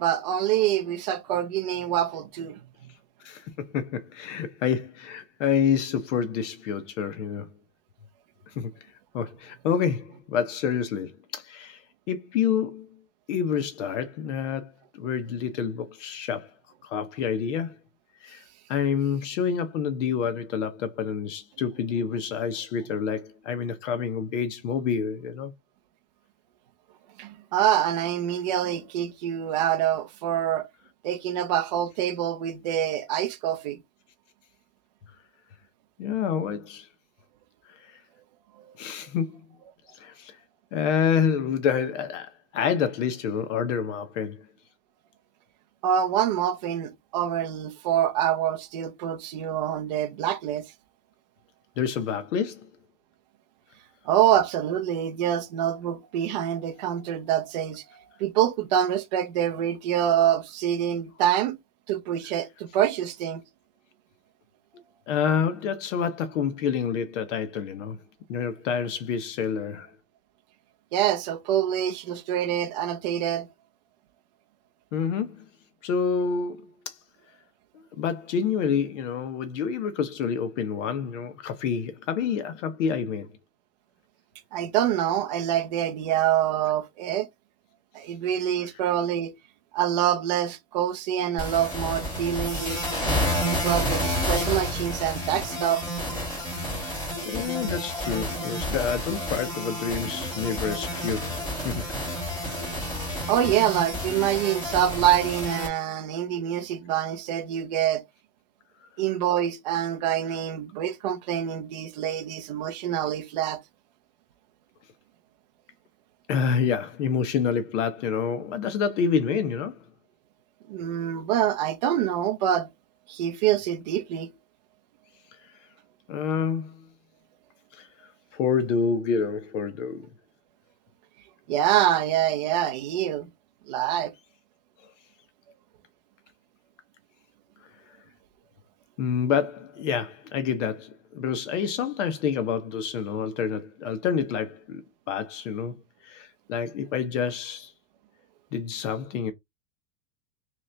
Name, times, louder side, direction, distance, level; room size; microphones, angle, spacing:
voice 1, 0.0-2.6 27.2-30.7 31.0-33.8 38.6-38.9 45.8-50.6 54.1-57.8 58.2-61.6 61.9-63.4 70.9-73.5 84.5-87.3 87.9-89.3 89.7-92.8 93.6-95.8 103.3-108.0 109.0-113.6 120.7-122.7 123.1-124.3 131.5-133.3 133.7-134.1, right 11 dB, 30° right, 0.4 m, -25 dB
voice 2, 3.2-7.5 8.5-8.7 9.1-11.8 12.1-12.9 13.3-14.7 15.0-16.5 16.8-17.8 18.2-18.4 18.7-25.5 36.0-36.9 37.8-38.0 38.8-39.4 39.9-40.4 40.7-44.4 51.8-52.7 65.1-68.0 68.3-69.9 74.9-75.4 75.8-77.0 78.0-83.3 96.7-96.9 97.3-102.0 116.3-119.8 126.1-126.8 127.7-127.9 128.3-130.0 139.0-145.8 146.0-147.7 148.5-149.3, left 7 dB, 55° left, 0.8 m, -28 dB
sound 1, 91.4-105.7, equal, 5° left, 2.1 m, -30 dB
3.2 x 3.1 x 3.8 m
supercardioid pair, 170°, 44 cm